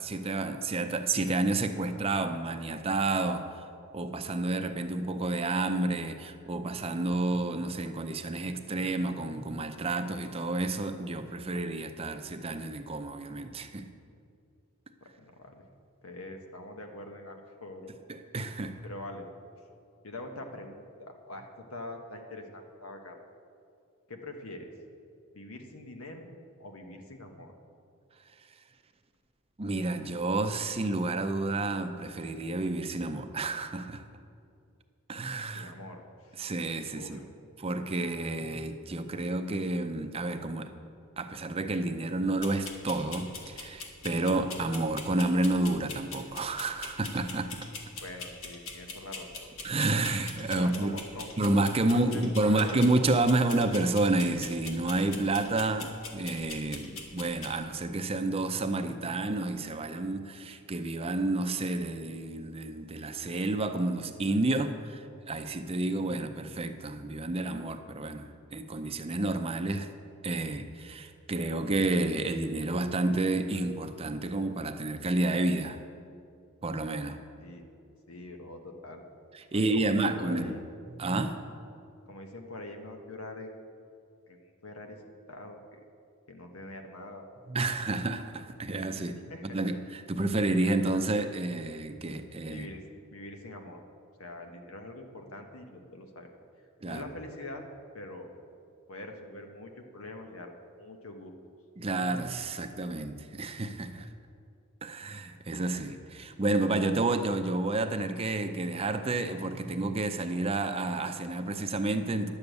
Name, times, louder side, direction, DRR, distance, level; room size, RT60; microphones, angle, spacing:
voice 1, 0.0-3.7 3.9-13.9 18.1-18.8 29.6-34.0 35.1-35.7 36.4-37.2 37.6-40.7 41.2-47.7 49.6-51.0 51.4-69.9 70.2-75.8 76.6-77.2 79.3-80.5 81.0-81.4 87.5-89.1 89.4-92.7 96.8-97.0 101.8-104.1 104.8-112.3, right 2 dB, 30° right, 8 dB, 0.6 m, -30 dB
voice 2, 15.1-15.6 16.0-17.9 18.8-19.2 20.0-23.2 24.1-24.7 25.3-26.3 26.6-27.5 35.5-36.3 36.9-37.2 48.0-49.5 50.5-51.3 51.8-52.8 77.4-77.6 78.1-79.0 79.5-80.6 82.1-83.5 84.3-85.8 86.3-87.3 88.9-89.6 92.5-92.8 93.1-93.8 94.2-96.3 96.9-97.6 97.9-98.3 98.9-100.5 100.8-101.3, left 2 dB, 90° left, 4 dB, 1.3 m, -44 dB
sound 1, 42.4-57.5, left 3 dB, 75° left, 1.4 m, -44 dB
10.5 x 6.9 x 8.1 m, 2.4 s
head